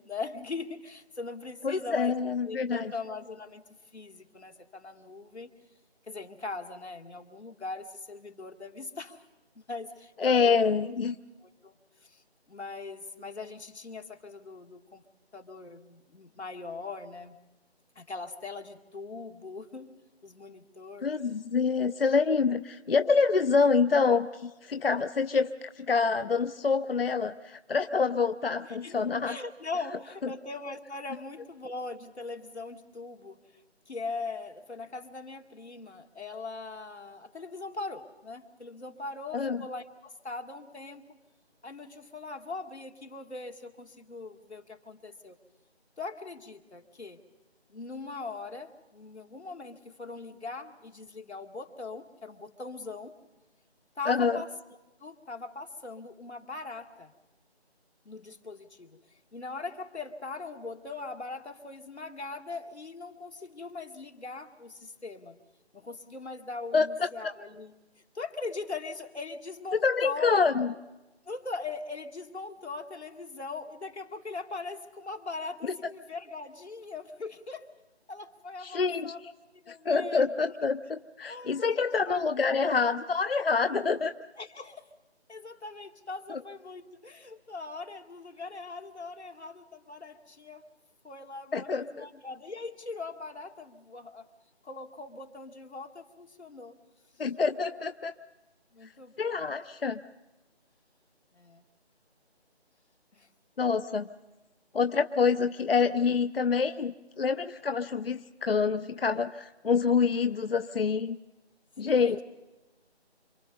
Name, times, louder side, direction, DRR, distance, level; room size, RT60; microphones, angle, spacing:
voice 1, 0.0-2.2 2.4-3.6 3.9-5.5 6.1-9.2 9.6-11.0 11.4-11.7 12.0-15.0 15.3-17.4 18.0-19.9 20.2-21.1 28.6-29.0 29.2-41.1 41.6-45.4 46.0-47.2 47.7-53.2 54.0-54.5 55.0-57.1 58.0-65.4 65.7-67.7 68.1-70.8 71.3-77.7 78.1-80.3 81.3-82.2 82.8-83.0 84.4-84.9 85.3-90.7 91.0-94.2 94.6-96.8 98.7-99.4 101.3-101.7 103.1-103.3 111.8-112.2, left 3 dB, 85° left, 4 dB, 2.2 m, -41 dB
voice 2, 1.6-2.9 10.2-11.2 21.0-29.4 39.3-39.6 54.1-54.4 66.7-66.9 69.7-70.7 75.6-75.7 78.6-79.1 79.9-84.1 86.3-86.4 91.5-92.1 97.2-98.1 99.2-100.0 103.6-104.1 104.7-111.2 111.8-112.2, left 5 dB, 60° left, 10 dB, 0.7 m, -26 dB
27.0 x 24.5 x 5.4 m, 1.1 s
figure-of-eight pair, 170°, 33 cm